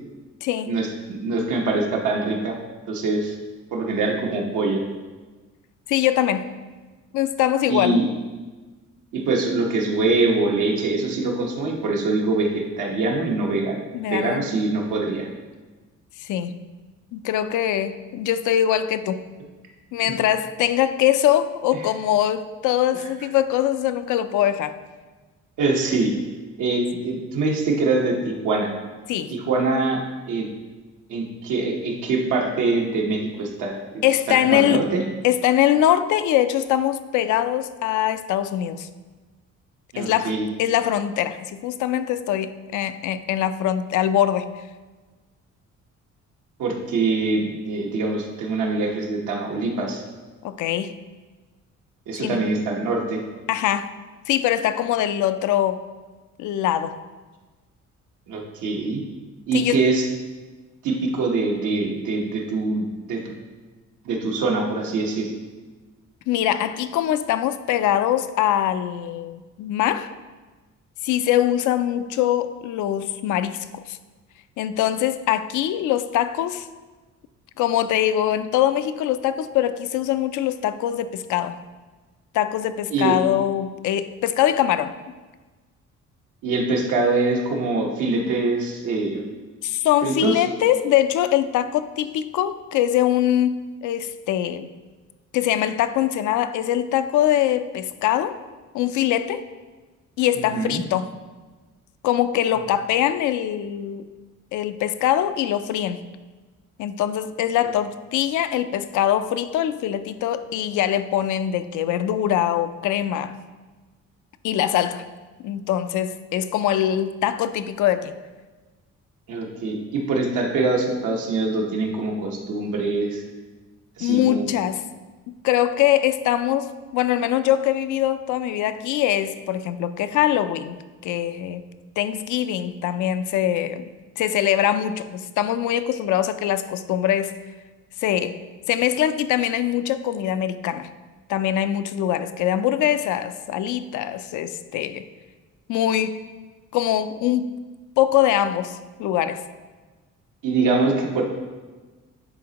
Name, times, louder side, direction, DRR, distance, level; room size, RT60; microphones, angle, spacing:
voice 1, 0.7-2.6 2.9-3.4 3.7-4.8 7.7-8.1 9.1-13.8 14.1-15.3 21.8-21.9 25.6-26.1 26.6-28.7 29.3-30.0 30.3-30.5 31.1-35.0 39.9-40.4 46.6-50.0 52.1-53.2 58.3-59.0 59.5-60.1 60.8-63.3 64.0-65.4 82.9-83.2 86.4-89.2 90.0-90.4 100.5-100.8 107.6-107.7 119.3-123.2 124.0-124.4 150.4-151.2, right 3 dB, 85° right, 0 dB, 1.1 m, -24 dB
voice 2, 5.9-6.5 7.1-8.0 13.9-14.4 16.2-16.6 17.1-19.2 19.9-24.7 29.1-29.3 34.0-34.8 35.2-38.9 40.0-44.5 50.4-50.9 52.2-52.5 53.5-53.9 54.3-55.8 56.4-57.0 59.5-59.8 66.3-70.1 71.0-74.0 74.6-76.7 77.6-81.6 82.3-84.9 89.6-94.7 95.3-98.4 98.7-99.4 100.2-101.1 102.0-104.1 104.5-106.0 106.8-113.3 114.4-115.1 115.4-118.1 124.0-124.8 125.3-130.8 131.0-131.6 132.0-133.8 134.2-137.4 138.0-138.4 138.7-140.9 141.3-145.0 145.7-146.1 146.7-147.5 148.0-149.4, left 11 dB, 80° left, 12 dB, 0.5 m, -22 dB
9.7 x 4.2 x 2.9 m, 1.3 s
cardioid pair, 90°, 30 cm